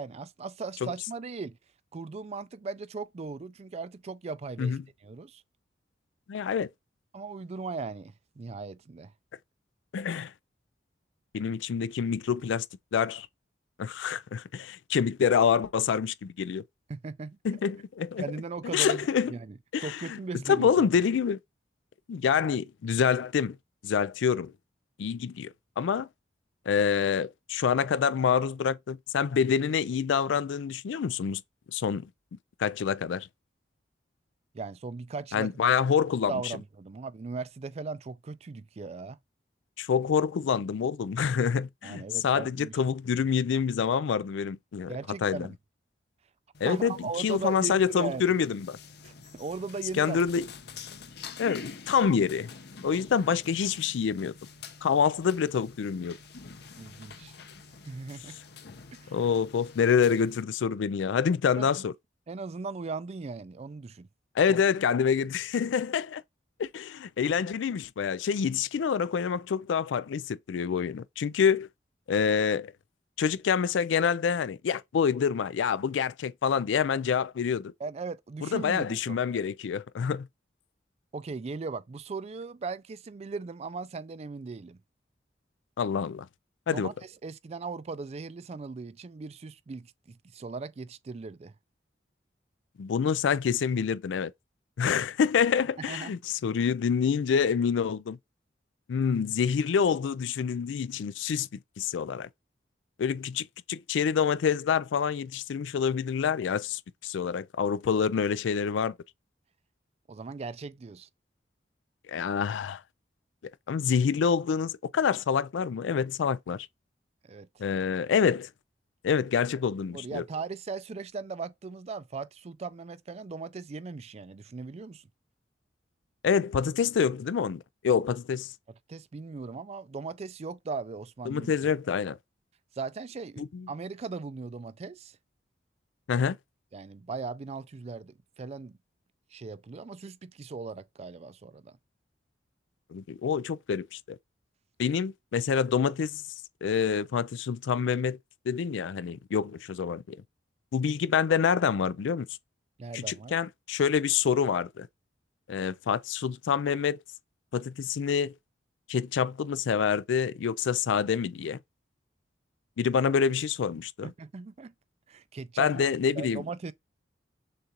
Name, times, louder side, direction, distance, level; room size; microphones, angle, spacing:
voice 1, 0.0-1.6 1.9-5.4 7.1-9.1 16.9-17.4 18.2-19.5 19.8-20.7 34.5-35.5 36.3-39.2 41.8-42.8 44.9-45.6 46.6-48.2 49.0-50.2 56.8-57.4 57.8-58.4 58.9-59.2 61.5-61.8 62.3-64.1 64.5-64.6 77.8-79.2 81.1-84.8 86.7-91.5 95.9-96.1 110.1-111.1 117.2-117.6 119.9-125.1 128.9-131.5 132.8-135.2 136.7-138.8 139.3-141.7 152.8-153.3 164.0-164.7 165.1-165.8 166.2-166.7, right 4 dB, 35° right, 0.3 m, -38 dB
voice 2, 6.3-6.7 9.9-10.3 11.3-12.7 12.9-13.3 13.8-16.6 17.4-18.2 18.7-19.3 19.7-20.2 20.5-21.4 22.1-23.6 23.8-24.5 25.0-26.1 26.7-31.4 31.7-32.1 32.6-33.3 35.3-36.4 39.8-44.9 45.2-45.5 46.6-48.8 50.0-50.4 51.4-52.5 52.8-54.3 54.8-56.2 59.1-61.9 64.4-66.2 66.6-71.7 72.1-72.7 73.2-77.7 78.4-80.3 85.8-86.3 86.7-86.9 92.8-94.3 94.8-98.2 98.9-101.5 101.8-102.3 103.0-108.9 112.1-112.8 113.7-116.7 117.6-118.5 119.0-120.2 126.2-128.5 131.3-132.2 133.4-133.7 136.1-136.4 142.9-144.2 144.8-146.2 146.6-148.2 148.5-150.2 150.7-152.3 152.9-154.9 155.5-157.0 157.5-158.3 158.9-161.6 162.8-164.1 165.6-166.4, left 7 dB, 85° left, 0.4 m, -27 dB
sound 1, 46.5-60.4, left 4 dB, 60° left, 0.7 m, -47 dB
6.6 x 2.4 x 2.9 m
head